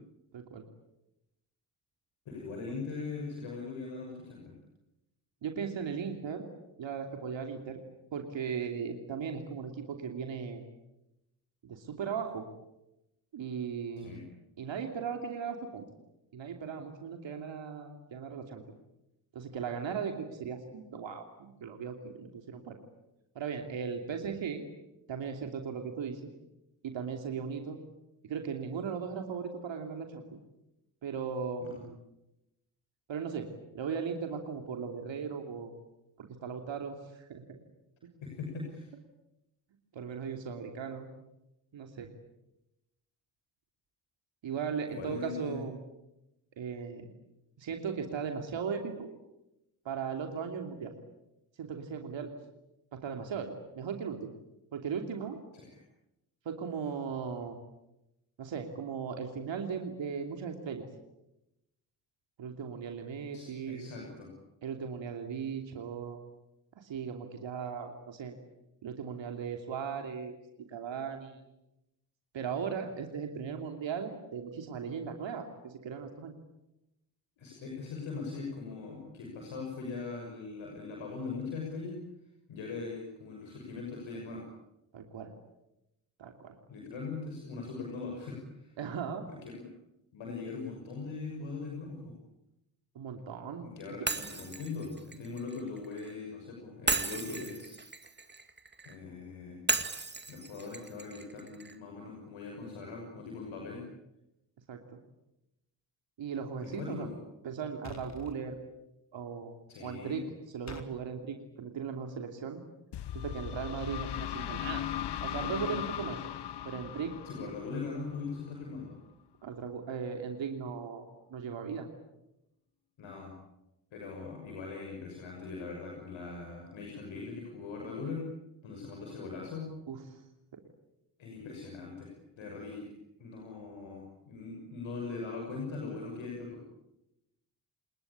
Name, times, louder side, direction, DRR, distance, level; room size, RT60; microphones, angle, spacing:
voice 1, 0.3-0.6 5.4-6.5 6.8-7.8 8.1-10.6 11.6-12.4 13.3-14.3 14.6-15.9 16.3-18.6 19.3-22.8 23.3-24.6 25.1-26.3 26.8-27.8 28.2-30.2 31.0-32.0 33.1-33.5 33.7-35.7 36.2-37.6 39.9-41.1 41.7-42.1 44.4-45.8 46.6-47.1 47.6-49.1 49.8-50.9 51.6-52.3 52.9-54.3 54.7-55.4 56.4-57.6 58.4-60.9 62.4-63.9 64.6-66.2 66.8-68.4 68.8-70.3 70.7-71.4 72.3-76.3 84.9-85.3 86.2-86.5 88.8-89.3 92.9-93.7 104.7-105.0 106.2-107.1 107.4-108.6 109.1-109.5 109.8-110.2 110.5-112.6 113.1-114.9 115.2-116.2 116.6-117.1 117.4-117.5 119.4-121.9 129.9-130.0 130.5-130.6, right 6 dB, 70° right, 4 dB, 3.0 m, -37 dB
voice 2, 2.3-4.5 14.0-14.2 31.6-31.8 38.2-38.9 44.9-45.6 55.5-55.8 63.3-64.3 77.4-82.0 82.5-84.4 86.7-88.7 89.4-89.6 90.1-92.1 93.6-97.8 98.8-99.6 100.3-103.8 106.6-107.2 109.7-110.2 117.2-119.0 123.0-123.4 123.9-128.2 128.6-129.6 131.2-132.1 132.4-132.9 133.2-136.6, left 4 dB, 75° left, 1 dB, 6.4 m, -41 dB
Shatter, 94.1-96.1 96.9-99.0 99.7-101.8, right 3 dB, 20° right, 2.1 m, -35 dB
sound 1, 107.8-108.4 110.7-110.9, left 3 dB, 35° left, 4.2 m, -45 dB
sound 2, 112.9-118.6, left 11 dB, 55° left, 1.0 m, -38 dB
29.5 x 20.5 x 8.6 m, 0.91 s
supercardioid pair, 45°, 47 cm